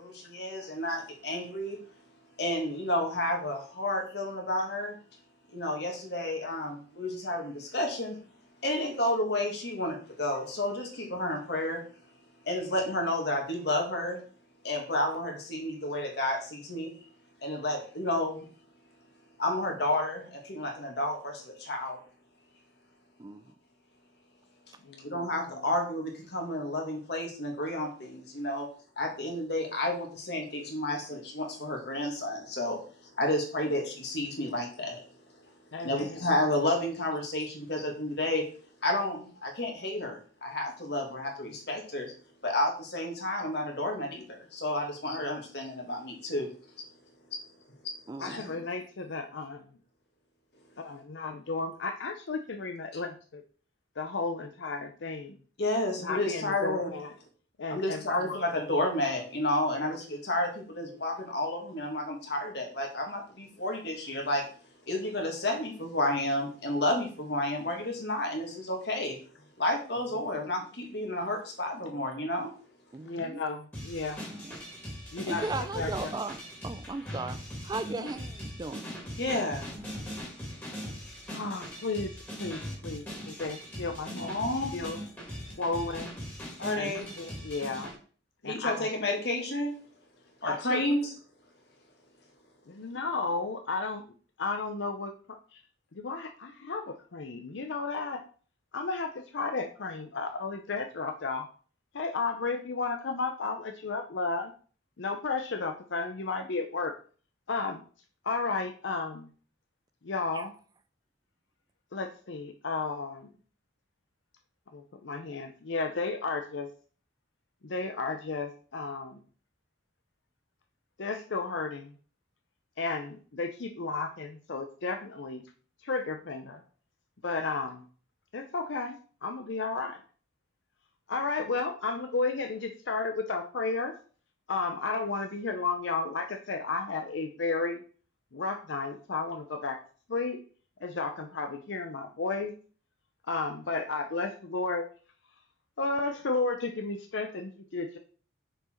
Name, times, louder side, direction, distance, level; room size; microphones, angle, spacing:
voice 1, 0.0-1.8 2.4-5.0 5.5-8.2 8.6-11.8 12.4-14.2 14.6-16.9 17.4-18.4 19.4-22.0 25.0-28.7 29.0-35.0 35.8-38.5 38.8-42.1 42.4-46.5 46.8-46.9 47.3-47.4 47.8-47.9 48.2-48.4 55.6-56.9 57.7-64.5 64.9-69.2 69.6-72.5 79.2-79.7 84.1-84.8 86.6-87.1 88.4-89.8 90.4-91.1, left 1 dB, 60° left, 1.9 m, -31 dB
voice 2, 24.9-25.6 35.7-36.4 48.2-49.6 50.8-53.4 54.0-55.4 56.0-57.1 57.6-58.6 59.7-60.0 73.0-74.2 75.1-76.1 78.0-78.1 81.3-82.1 82.4-84.3 84.7-85.0 85.6-86.2 86.7-86.9 87.2-87.9 88.4-88.9 90.4-90.8 92.7-94.0 94.4-95.4 95.9-98.2 98.7-101.5 101.9-104.5 105.0-106.9 107.5-107.8 108.3-109.3 110.0-110.5 111.9-113.3 114.7-116.7 117.6-119.2 121.0-121.9 122.8-125.4 125.8-126.6 127.2-127.8 128.3-129.0 129.2-130.0 131.1-133.9 134.5-137.8 138.3-139.8 140.1-140.4 140.8-142.5 143.3-144.8 145.8-148.0, left 3 dB, 75° left, 0.6 m, -33 dB
voice 3, 48.1-48.5 72.9-73.4 74.4-74.5 75.3-76.4 76.6-77.4 77.6-78.9 86.8-87.1 110.3-110.4, right 3 dB, 20° right, 0.3 m, -37 dB
sound 1, 73.7-87.9, equal, 10° left, 2.2 m, -40 dB
6.6 x 4.7 x 4.4 m
head